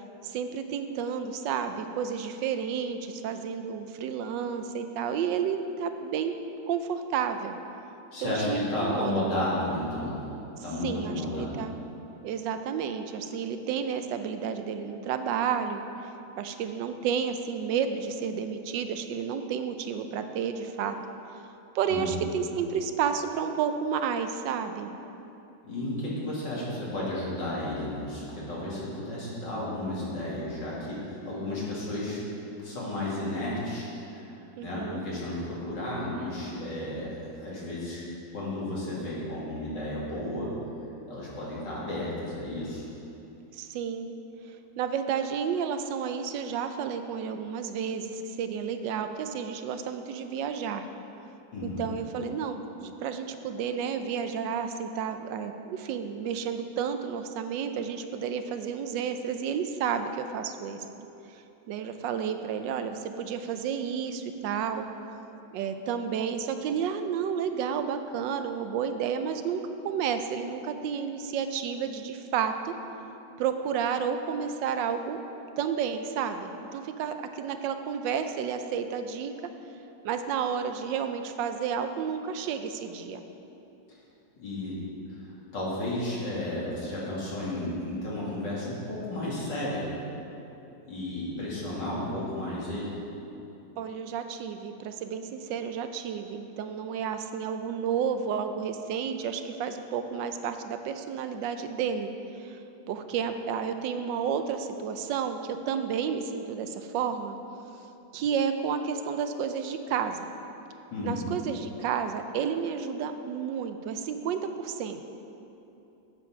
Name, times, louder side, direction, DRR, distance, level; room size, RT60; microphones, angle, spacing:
voice 1, 0.2-6.3 6.7-7.6 8.2-9.6 10.8-11.7 12.2-20.9 21.7-25.0 34.6-35.0 43.5-44.1 44.5-50.9 51.6-60.8 61.3-64.8 65.5-72.7 73.4-75.2 75.6-79.3 80.0-83.2 93.8-107.4 108.1-110.3 111.0-115.0, right 7 dB, 80° right, 8 dB, 1.2 m, -31 dB
voice 2, 8.1-10.2 10.6-11.6 21.9-22.2 25.6-32.2 32.6-34.2 34.6-38.0 38.3-40.5 41.1-42.9 51.5-51.8 84.4-84.8 85.2-89.9 90.9-93.0 110.9-111.2, left 1 dB, 70° left, -7 dB, 2.9 m, -33 dB
8.3 x 7.0 x 5.8 m, 2.9 s
omnidirectional pair, 2.0 m